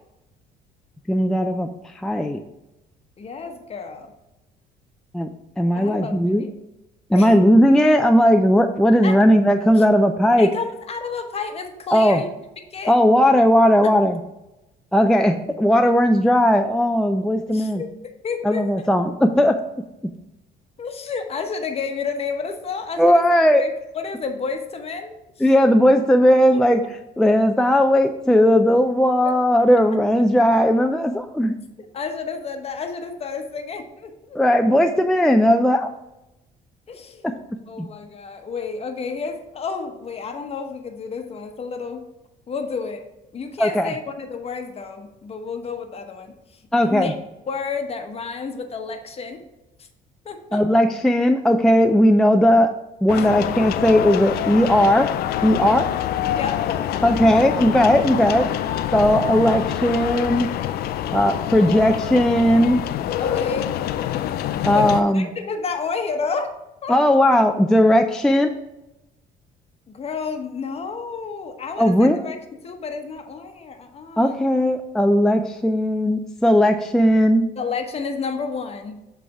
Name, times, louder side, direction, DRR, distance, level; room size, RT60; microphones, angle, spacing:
voice 1, 1.1-1.7 2.0-2.4 5.1-5.3 5.6-6.4 7.1-10.5 11.9-12.2 12.9-14.2 14.9-17.8 18.4-19.5 23.0-23.6 25.4-26.8 27.2-31.5 34.4-35.9 37.8-37.9 43.6-43.9 46.7-47.1 50.5-52.7 53.0-55.1 55.4-55.8 57.0-58.4 58.9-60.5 61.1-62.8 64.6-65.3 66.9-68.5 71.8-72.3 74.2-77.5, equal, 5° left, 5 dB, 0.3 m, -17 dB
voice 2, 3.2-4.1 5.7-6.5 7.1-7.3 9.0-9.2 9.7-9.9 10.4-12.3 12.7-12.9 17.5-17.9 18.2-18.9 20.8-23.2 23.5-25.5 26.5-26.6 29.2-29.6 31.9-34.4 36.9-37.4 37.7-42.1 42.5-43.1 43.3-46.3 46.9-47.1 47.5-49.5 49.8-49.9 50.2-50.6 55.8-55.9 56.3-57.0 63.2-63.8 64.7-66.5 66.8-67.3 69.9-74.4 77.6-79.0, left 5 dB, 35° left, 5 dB, 0.9 m, -31 dB
sound 1, 53.1-65.0, left 11 dB, 65° left, 0.4 m, -26 dB
7.6 x 3.3 x 4.7 m, 0.94 s
cardioid pair, 110°, 17 cm